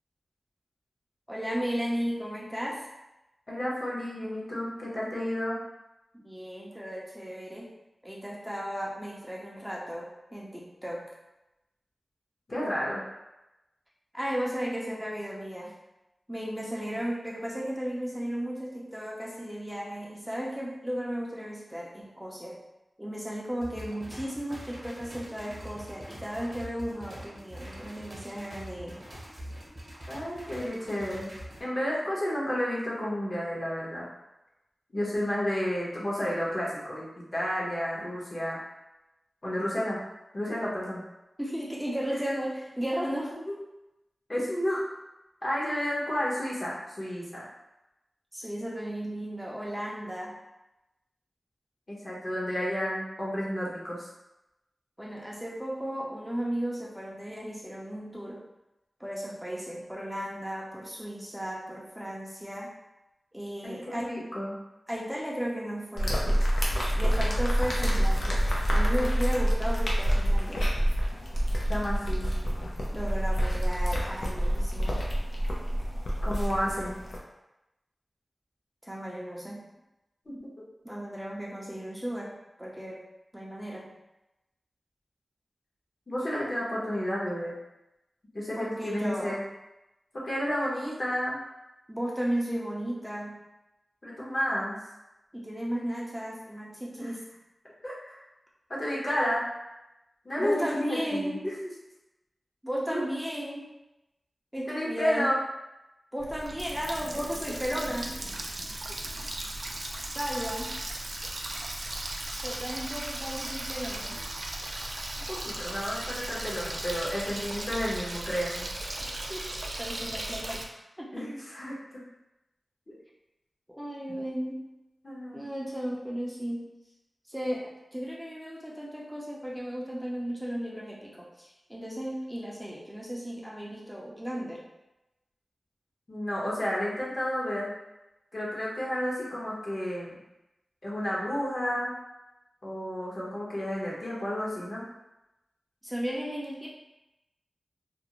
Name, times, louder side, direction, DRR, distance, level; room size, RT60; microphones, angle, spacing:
voice 1, 1.3-2.9 6.1-7.7 8.0-11.1 14.1-15.8 16.3-22.6 23.0-29.0 41.4-43.3 48.3-50.4 55.0-58.4 59.0-62.7 63.3-64.1 64.9-66.4 66.9-70.7 72.9-75.0 78.8-79.6 80.8-83.0 83.3-83.9 88.5-89.4 91.9-93.4 95.3-97.2 100.4-101.4 102.6-103.7 104.5-105.3 106.1-108.2 110.2-110.8 112.4-114.2 119.0-119.5 119.8-120.6 121.0-121.3 123.7-124.6 125.3-126.7 127.3-134.6 145.8-146.7, equal, 5° right, -4 dB, 0.5 m, -35 dB
voice 2, 3.5-5.6 12.5-13.0 30.1-31.3 31.6-34.1 34.9-37.0 37.3-38.6 39.4-40.0 40.3-41.0 42.1-42.2 43.5-43.6 44.3-44.8 45.4-47.5 51.9-54.1 63.6-64.5 71.7-72.3 76.2-77.0 80.3-80.6 86.1-87.5 88.3-89.4 90.2-91.4 94.0-94.8 97.0-97.1 97.8-98.2 98.7-99.4 100.2-101.5 102.9-103.0 104.7-105.4 115.3-118.7 121.1-122.0 122.9-123.0 125.0-125.4 136.1-137.7 138.3-140.2 140.8-141.9 142.6-144.8, equal, 50° left, -6 dB, 0.9 m, -31 dB
sound 1, 23.6-31.6, equal, 40° right, 0.8 m, -44 dB
sound 2, 66.0-77.2, equal, 75° left, 0.5 m, -27 dB
Water tap faucet, 106.2-120.6, right 1 dB, 60° right, 0.3 m, -37 dB
2.5 x 2.0 x 2.9 m, 0.95 s
cardioid pair, 50°, 0 cm